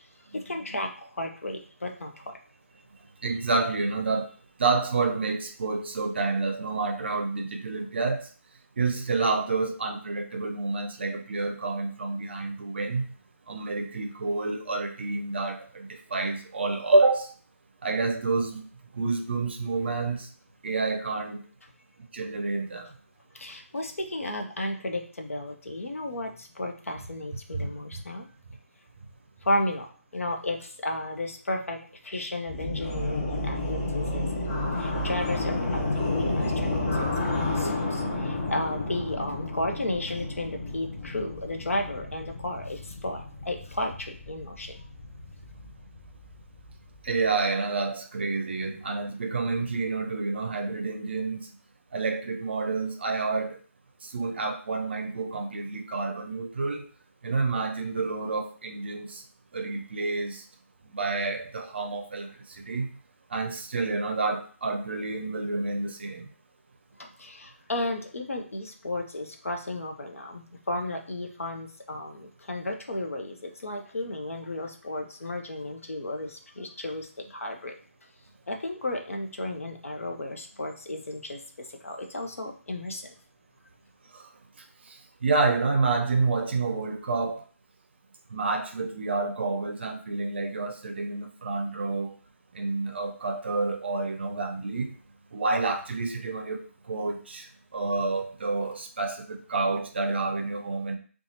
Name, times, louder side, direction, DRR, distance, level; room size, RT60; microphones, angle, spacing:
voice 1, 0.3-2.4 23.3-28.3 29.4-29.9 30.1-31.8 32.0-34.4 34.7-35.9 36.1-44.8 67.0-77.7 78.5-83.1, left 1 dB, 70° left, 3 dB, 0.7 m, -33 dB
voice 2, 3.2-4.3 4.6-8.3 8.8-13.1 13.5-17.3 17.8-18.6 18.9-20.3 20.6-21.4 22.1-22.9 27.5-27.7 47.0-51.5 51.9-53.6 54.0-56.8 57.2-59.2 59.5-60.4 60.9-62.9 63.3-66.3 85.2-87.4 88.3-92.2 92.5-94.9 95.3-97.5 97.7-101.0, right 3 dB, 50° right, 4 dB, 0.6 m, -28 dB
sound 1, 32.5-47.4, left 2 dB, 25° left, 0.6 m, -31 dB
2.9 x 2.3 x 4.0 m, 0.43 s
figure-of-eight pair, 155°, 8 cm